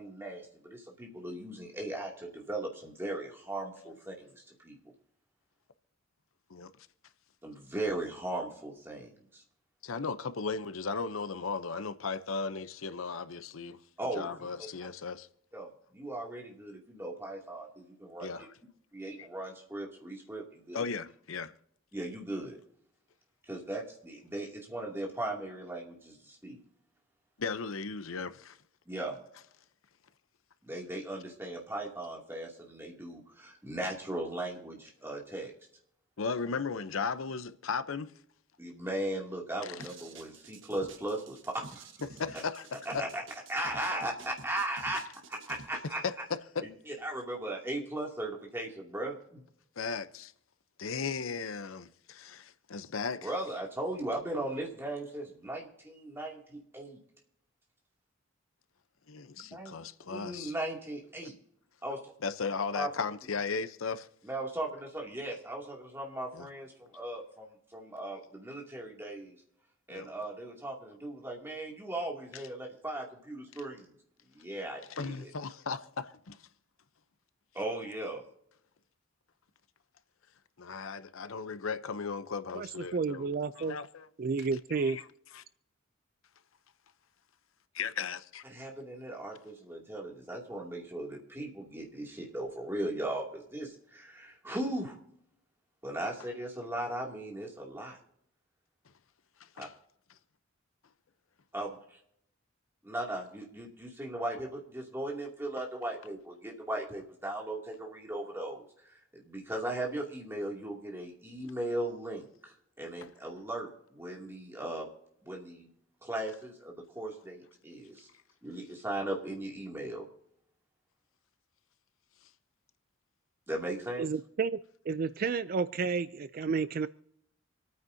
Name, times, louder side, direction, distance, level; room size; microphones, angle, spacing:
voice 1, 0.0-4.8 7.4-9.4 14.0-14.7 15.5-18.5 18.9-20.9 21.9-22.6 23.5-26.6 28.9-29.2 30.6-35.5 38.6-41.9 42.9-43.2 43.5-46.0 46.6-49.4 53.2-57.0 59.5-59.7 60.1-61.4 61.8-62.1 62.7-62.9 64.2-69.4 69.9-73.9 74.3-75.3 77.5-78.2 88.5-95.0 95.8-98.0 99.6-99.7 101.5-101.7 102.8-114.9 115.2-115.7 116.0-118.1 118.4-120.1 123.5-124.1, right 1 dB, 10° right, 2.5 m, -38 dB
voice 2, 9.8-13.8 14.1-15.3 18.2-18.5 19.2-19.3 20.7-21.5 27.4-28.6 36.2-38.1 39.6-39.8 42.0-42.7 42.9-43.1 46.0-46.1 46.5-46.6 49.8-50.3 50.8-53.3 59.1-60.5 62.2-64.1 66.3-66.5 69.9-70.1 74.9-76.4 80.6-84.1 84.4-84.5 84.8-85.0 85.3-85.4 87.7-88.4 99.6-99.7 113.0-113.1, left 5 dB, 85° left, 0.7 m, -36 dB
sound 1, 39.8-45.7, right 4 dB, 70° right, 1.3 m, -50 dB
voice 3, 82.6-83.8 84.2-85.0 124.0-124.6 124.9-126.9, right 5 dB, 45° right, 0.3 m, -31 dB
27.0 x 9.3 x 2.7 m
head